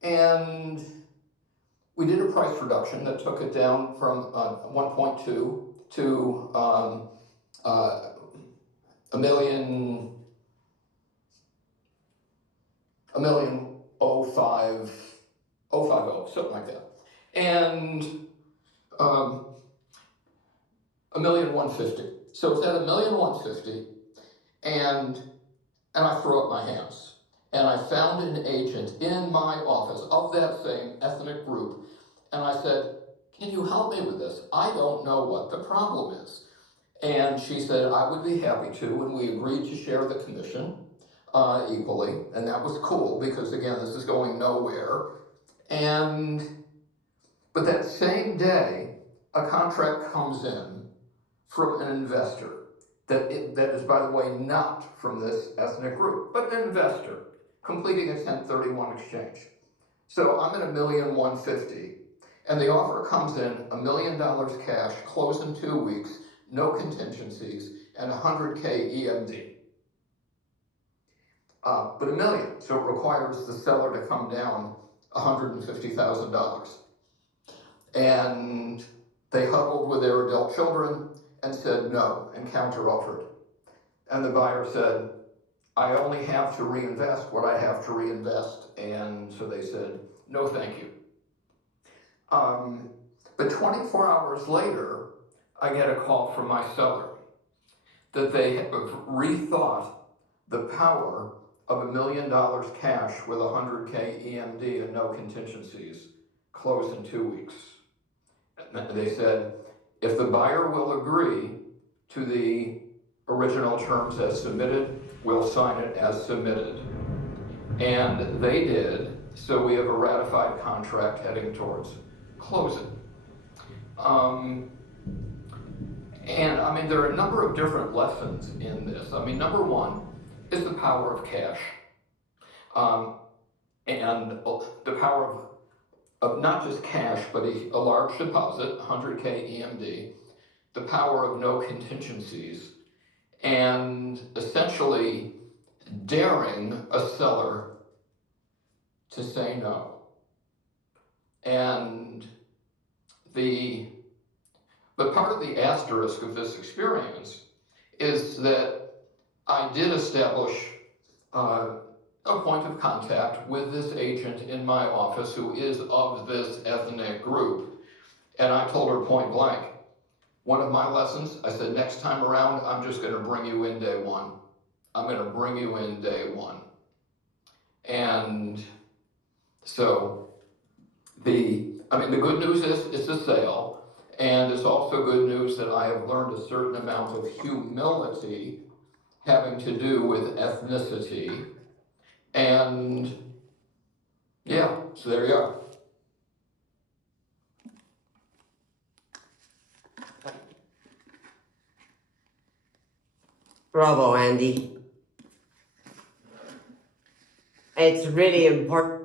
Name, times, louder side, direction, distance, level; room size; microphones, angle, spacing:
voice 1, 0.0-0.8 2.0-5.5 5.9-7.0 7.6-8.0 9.1-10.0 13.1-13.6 14.0-15.1 15.7-16.8 17.3-18.1 19.0-19.4 21.1-22.0 22.3-23.8 24.6-25.2 25.9-27.1 27.5-31.7 32.3-32.8 33.4-36.4 37.0-40.7 41.3-45.0 45.7-46.5 47.5-48.9 49.3-50.8 51.5-52.5 53.1-57.2 57.6-59.4 60.1-61.9 62.4-66.2 66.5-67.7 67.9-69.4 71.6-74.7 75.1-76.7 77.5-77.6 77.9-78.8 79.3-81.0 81.4-83.2 84.1-85.0 85.8-90.0 90.3-90.9 92.3-92.8 93.4-95.0 95.6-97.1 98.1-99.8 100.5-101.2 101.7-106.0 106.5-107.7 108.7-109.5 110.0-111.5 112.1-112.7 113.3-114.9 115.2-116.7 117.8-121.9 122.4-122.8 124.0-124.6 126.3-130.0 130.5-131.7 132.5-133.1 133.9-135.4 136.2-140.0 140.7-142.7 143.4-145.2 145.9-147.6 149.1-150.0 151.4-152.3 153.3-153.8 155.0-157.4 158.0-158.7 159.5-160.7 161.3-161.8 162.2-167.7 168.4-169.6 170.5-174.3 174.9-176.6 177.8-178.7 179.6-180.1 181.2-181.6 181.9-183.7 184.2-188.5 189.2-191.4 192.3-193.1 194.5-195.5, left 1 dB, 75° left, 3.1 m, -26 dB
sound 1, 113.8-131.2, left 1 dB, 55° left, 1.1 m, -39 dB
voice 2, 200.0-200.5 200.8-200.9 201.2-201.3 201.8-201.9 204.6-204.7 205.2-205.3 205.8-206.8 207.5-207.8, right 3 dB, 45° right, 0.8 m, -44 dB
voice 3, 203.7-204.6 207.8-208.8, equal, 10° right, 1.0 m, -20 dB
9.5 x 3.2 x 6.4 m
head